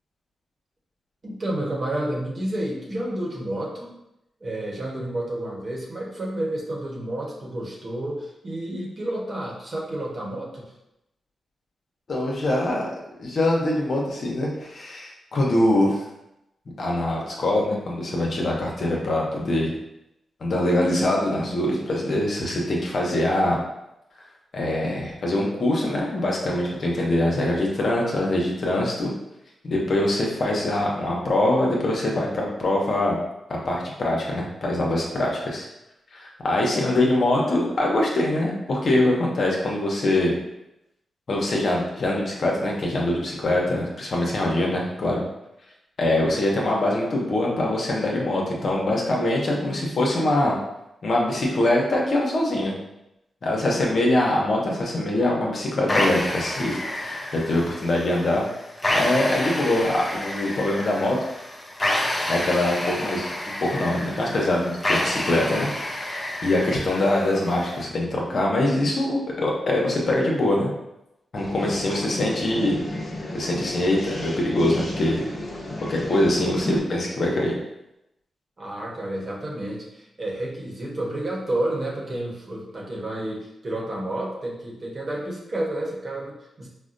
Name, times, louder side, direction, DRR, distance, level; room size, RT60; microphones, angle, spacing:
voice 1, 1.2-3.9 4.4-10.6 78.6-86.7, right 1 dB, 50° right, -3 dB, 1.0 m, -30 dB
voice 2, 12.1-12.9 13.2-16.0 16.8-19.7 20.4-23.6 24.5-29.1 29.6-33.2 33.6-35.7 36.1-40.4 41.3-45.2 46.0-50.5 51.0-52.8 53.4-58.5 58.9-61.2 62.3-63.2 63.6-70.7 71.3-72.7 73.3-75.2 75.9-77.6, left 1 dB, 60° left, -2 dB, 0.8 m, -23 dB
sound 1, 55.9-67.9, left 1 dB, 20° left, 0.6 m, -29 dB
sound 2, 71.3-76.8, left 1 dB, 45° left, 1.0 m, -32 dB
4.1 x 2.1 x 2.6 m, 0.86 s
supercardioid pair, 50°, 0 cm